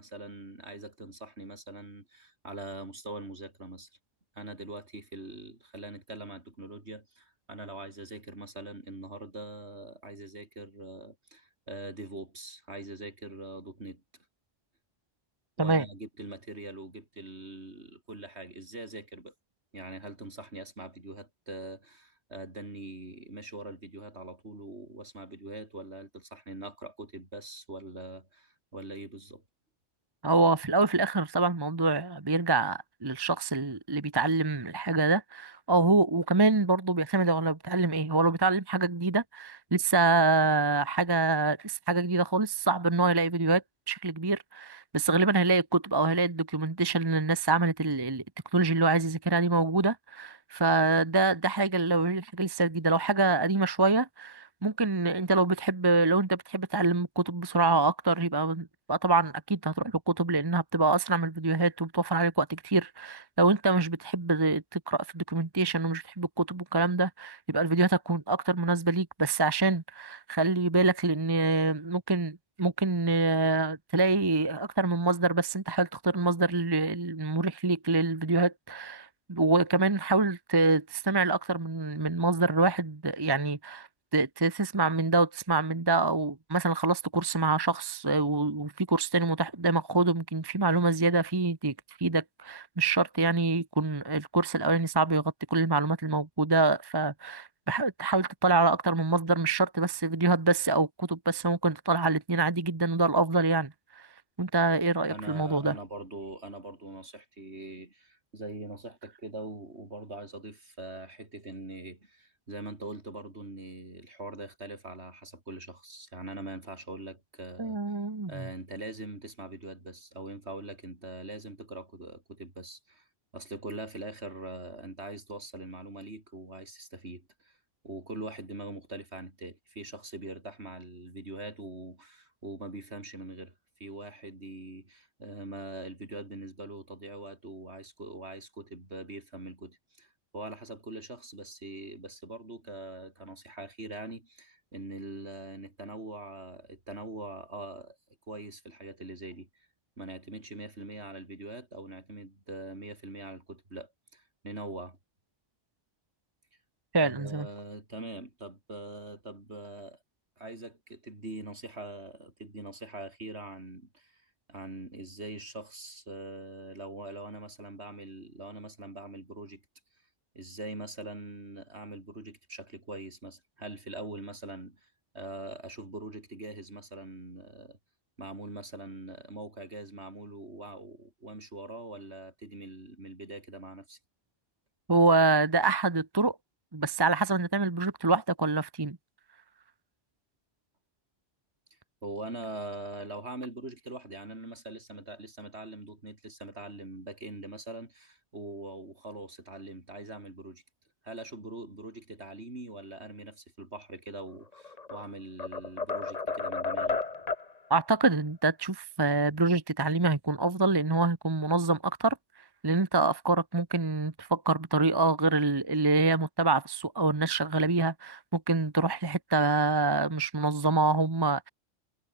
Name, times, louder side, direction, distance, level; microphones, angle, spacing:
voice 1, 0.0-3.9 4.3-14.0 15.6-19.3 19.7-29.4 105.1-117.8 118.3-123.1 123.3-127.6 127.8-133.5 133.8-148.0 148.3-149.5 150.0-155.0 157.0-160.0 160.4-164.2 164.5-169.6 170.3-174.9 175.1-177.8 178.2-184.0 192.0-200.6 201.0-207.0, right 2 dB, 65° right, 5.0 m, -42 dB
voice 2, 30.2-43.6 43.9-48.2 48.5-83.9 84.1-91.7 92.0-95.2 95.5-103.7 104.4-105.7 117.6-118.4 156.9-157.5 184.9-186.3 186.7-189.0 207.7-212.2 212.6-221.5, right 3 dB, 20° right, 1.0 m, -26 dB
sound 1, 204.5-205.0 205.4-207.5, left 4 dB, 35° left, 1.4 m, -32 dB
omnidirectional pair, 1.2 m